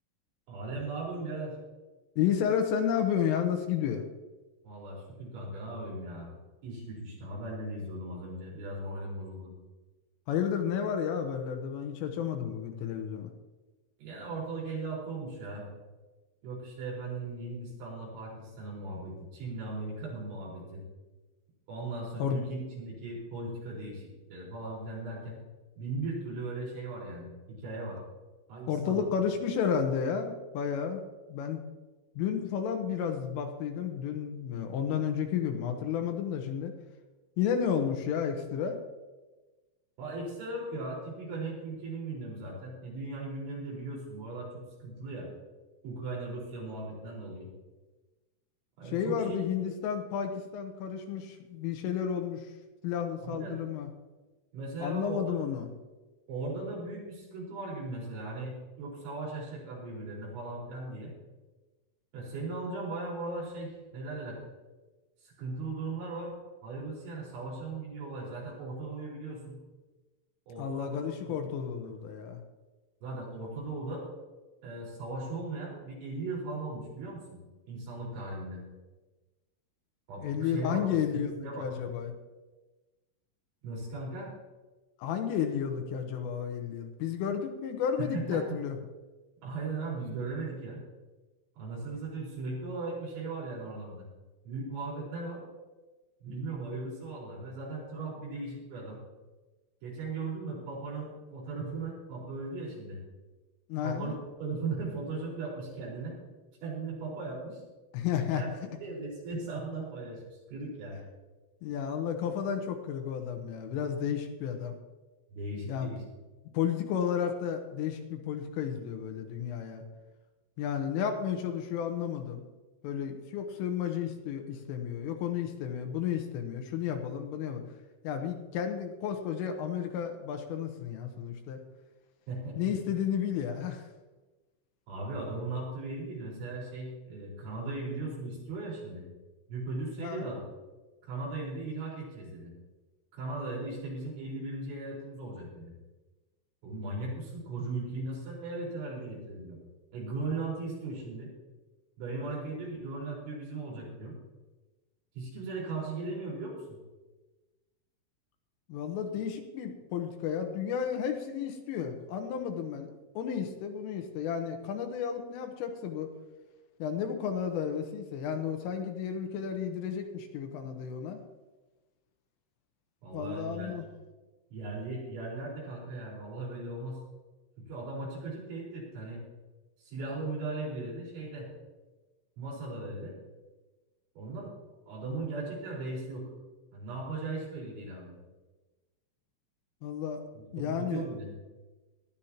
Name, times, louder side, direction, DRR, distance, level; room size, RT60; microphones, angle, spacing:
voice 1, 0.5-1.6 4.6-6.3 6.6-9.5 14.0-15.7 16.4-20.8 21.7-25.4 25.8-28.0 28.5-29.1 40.0-45.3 45.8-47.5 48.8-49.7 53.2-53.6 54.5-55.4 56.3-61.1 62.1-64.4 65.2-66.3 66.6-69.6 70.5-71.4 73.0-74.0 74.6-77.4 77.7-78.6 80.1-80.8 81.4-81.7 83.6-84.3 88.0-88.6 89.4-90.8 91.6-94.1 94.5-95.4 96.2-99.0 99.8-103.0 103.8-106.2 106.6-107.6 108.4-108.5 108.8-111.0 115.3-116.0 132.3-132.7 134.9-139.0 139.5-140.4 141.0-142.5 143.1-145.7 146.6-149.6 149.9-151.3 152.0-154.2 155.2-156.8 173.0-173.7 174.5-177.0 177.6-179.2 179.8-181.5 182.4-183.1 184.2-184.5 184.9-186.3 186.7-188.1 190.3-191.3, right 3 dB, 60° right, -4 dB, 6.9 m, -38 dB
voice 2, 2.2-4.0 10.3-13.3 22.2-22.4 28.7-31.0 31.3-31.6 32.2-36.7 37.4-38.8 48.9-52.5 52.8-53.9 54.8-55.7 70.6-72.4 80.2-82.1 85.0-88.8 103.7-104.1 107.9-108.4 111.6-114.8 115.7-115.9 116.5-119.8 120.6-122.4 122.8-127.6 128.1-131.6 132.6-133.9 140.0-140.3 152.3-152.5 158.7-162.9 163.2-166.1 166.8-171.2 173.1-173.8 189.8-190.2 190.5-191.0, left 8 dB, 75° left, 4 dB, 3.5 m, -32 dB
19.5 x 13.0 x 2.9 m, 1.2 s
omnidirectional pair, 6.0 m